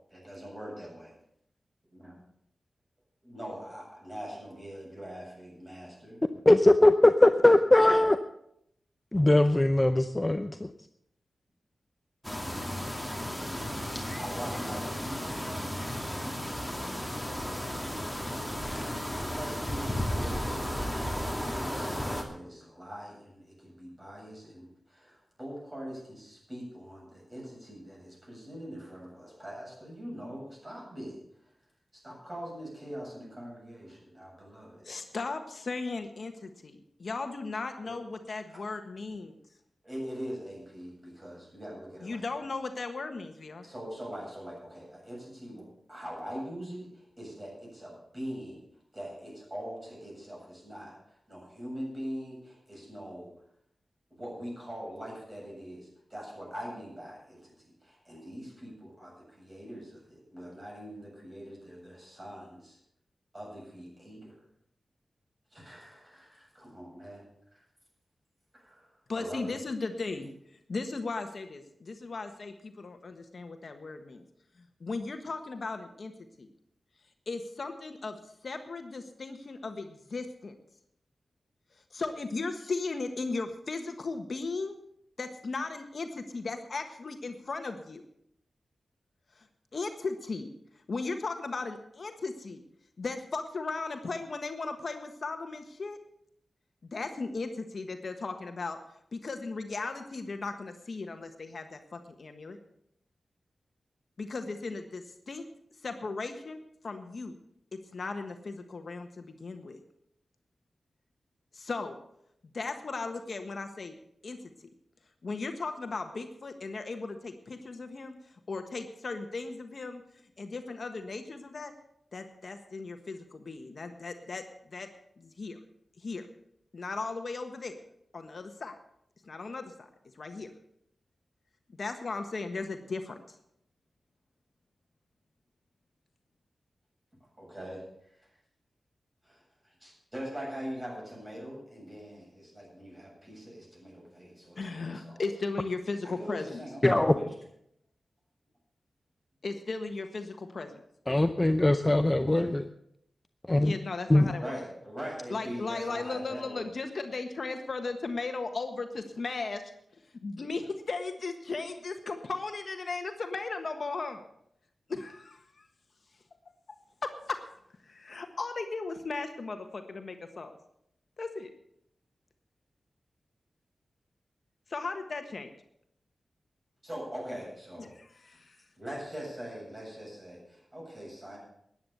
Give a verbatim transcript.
That doesn't work that way. No. No, uh, National Geographic Master. Definitely not a scientist. Parties can speak on the entity that is presented in front of us. Pastor, you know, stop it. Stop causing this chaos in the congregation, now, beloved. Stop saying entity. Y'all do not know what that word means. It, it is A P because you got to look at it. You like don't that. know what that word means, Vion. So, so like, so like, okay, an entity, how I use it is that it's a being, that it's all to itself. It's not no human being. It's no what we call life that it is. That's what I mean by entity. And these people are the creators of it. Well, not even the creators, they're the sons of the creator. Come on, man. But see, this is the thing. This is why I say this. This is why I say people don't understand what that word means. When you're talking about an entity, it's something of separate distinction of existence. So if you're seeing it in your physical being, that's not an entity. That's actually in front of you. Entity. When you're talking about an entity that fucks around and play when they want to play with Solomon shit, that's an entity that they're talking about. Because in reality, they're not going to see it unless they have that fucking amulet. Because it's in a distinct separation from you. It's not in the physical realm to begin with. So that's what I look at when I say entity. When you're talking about Bigfoot and they're able to take pictures of him or take certain things of him and different other natures of that, that that's in your physical being. That that that that is here, here, not all the way over there on the other side. It's not on the other side. It's right here. That's why I'm saying there's a difference. Okay. Just like how you have a tomato, and then it's like when you have pizza, it's tomato paste. So it's, it's still in your physical presence. It's still in your physical presence. I don't think that's how that works. Um, yeah, no, that's not how that works. Right, right. Like, like, like, look, look, look, look. Just because they transfer the tomato over to Smash means that it just changed this component and it ain't a tomato no more, huh? All they did was smash the motherfucker to make a sauce. That's it. So how did that change? So, okay, so let's just say, let's just say, okay, son,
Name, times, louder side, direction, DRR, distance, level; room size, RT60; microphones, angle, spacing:
voice 1, 0.1-1.1 1.9-2.2 3.3-6.2 13.5-17.6 19.2-31.2 31.9-34.9 37.8-38.0 39.8-42.2 43.6-48.7 48.9-51.0 51.3-53.3 54.1-62.8 63.3-64.4 65.5-67.2 67.5-67.6 68.5-69.5 137.4-137.8 138.2-138.3 139.2-145.1 146.0-147.2 154.3-156.7 176.8-177.9 178.8-181.4, equal, 25° right, -3 dB, 7.8 m, -42 dB
voice 2, 6.5-8.2 9.1-10.4 146.8-147.1 151.1-152.6 153.5-153.7 154.1-154.3, left 1 dB, 20° left, 8 dB, 0.6 m, -21 dB
sound 1, 12.2-22.2, equal, ahead, 2.5 m, -34 dB
voice 3, 34.8-39.4 42.0-43.7 69.1-70.3 70.7-74.2 74.8-76.1 76.4-76.5 77.3-78.2 78.4-80.6 81.9-84.7 85.2-88.0 89.7-90.5 90.9-92.6 93.0-96.0 96.9-98.8 99.1-102.6 104.2-105.4 105.8-107.3 107.7-109.8 111.5-112.0 112.5-113.9 114.2-114.4 115.2-118.2 118.5-120.0 120.4-121.7 122.1-124.4 124.7-124.9 125.2-125.6 126.0-126.3 126.7-127.8 128.1-128.7 129.2-129.9 130.2-130.5 131.8-133.2 144.6-146.6 149.4-150.8 153.6-154.5 155.3-159.6 160.2-164.2 164.9-165.7 167.0-167.4 167.9-170.5 171.2-171.5 174.7-175.5 177.8-178.6, left 3 dB, 60° left, 6 dB, 1.4 m, -36 dB
14.0 x 9.9 x 6.9 m, 0.73 s
wide cardioid pair, 100°, 0 cm